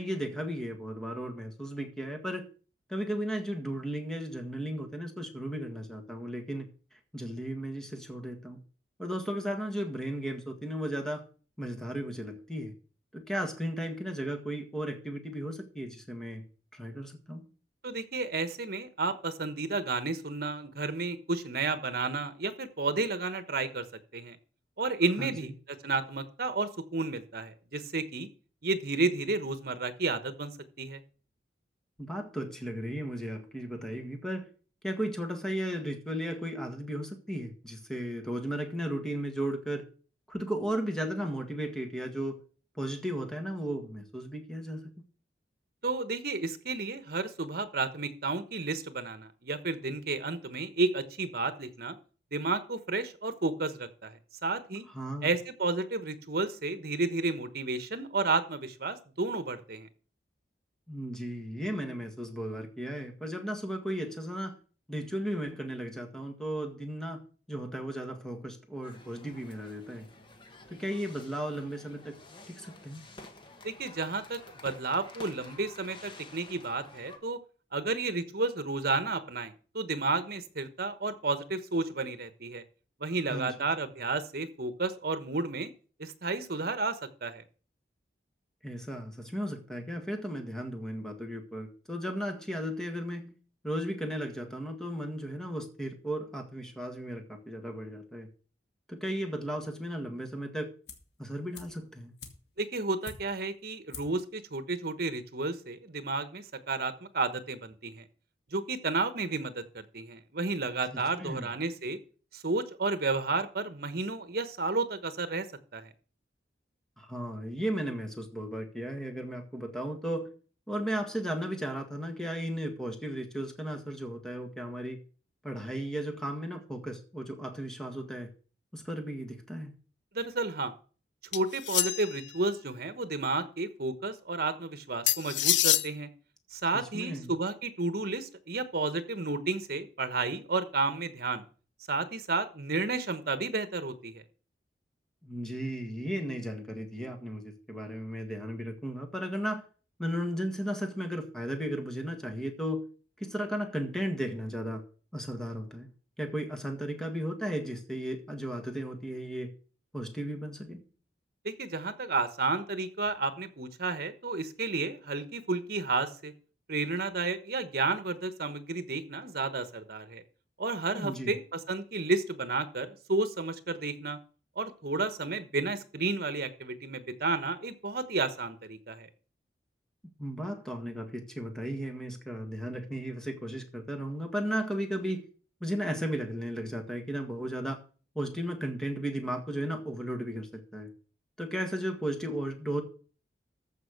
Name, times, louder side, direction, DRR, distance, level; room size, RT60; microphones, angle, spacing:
voice 1, 0.0-2.4 2.9-6.7 7.1-8.6 9.0-11.2 11.6-12.7 13.1-17.5 25.2-25.4 32.0-34.5 34.8-39.9 40.3-42.4 42.7-44.9 54.9-55.3 60.9-64.5 64.9-67.2 67.5-70.1 70.7-72.2 72.5-73.0 83.3-83.7 88.6-93.4 93.6-98.3 98.9-100.7 101.2-102.1 110.9-111.5 117.0-120.3 120.7-125.0 125.4-128.3 128.7-129.7 136.7-137.3 145.2-149.6 150.0-152.8 153.2-154.8 155.1-155.9 156.2-159.5 159.9-160.9 170.9-171.3 180.0-185.2 185.6-187.8 188.1-190.9 191.4-192.8, equal, 5° left, 4 dB, 1.7 m, -35 dB
voice 2, 17.8-23.8 24.1-24.4 24.8-25.5 25.8-28.3 28.6-31.0 45.8-52.0 52.3-54.8 55.2-59.9 73.6-77.4 77.7-82.6 83.0-85.7 86.0-87.4 102.6-108.0 108.5-112.0 112.3-115.5 115.7-115.9 130.1-130.7 131.3-136.1 136.5-141.4 141.9-144.2 161.4-166.3 166.7-170.2 170.6-174.2 174.6-179.1, right 3 dB, 55° right, 11 dB, 1.2 m, -32 dB
sound 1, 68.8-77.2, left 2 dB, 30° left, 1.5 m, -51 dB
sound 2, 100.9-101.2 101.5-103.5 103.9-104.3 104.5-104.6, left 4 dB, 65° left, 2.2 m, -47 dB
sound 3, 131.3-132.2 135.1-135.9, left 14 dB, 85° left, 0.5 m, -26 dB
14.0 x 5.5 x 6.6 m, 0.40 s
head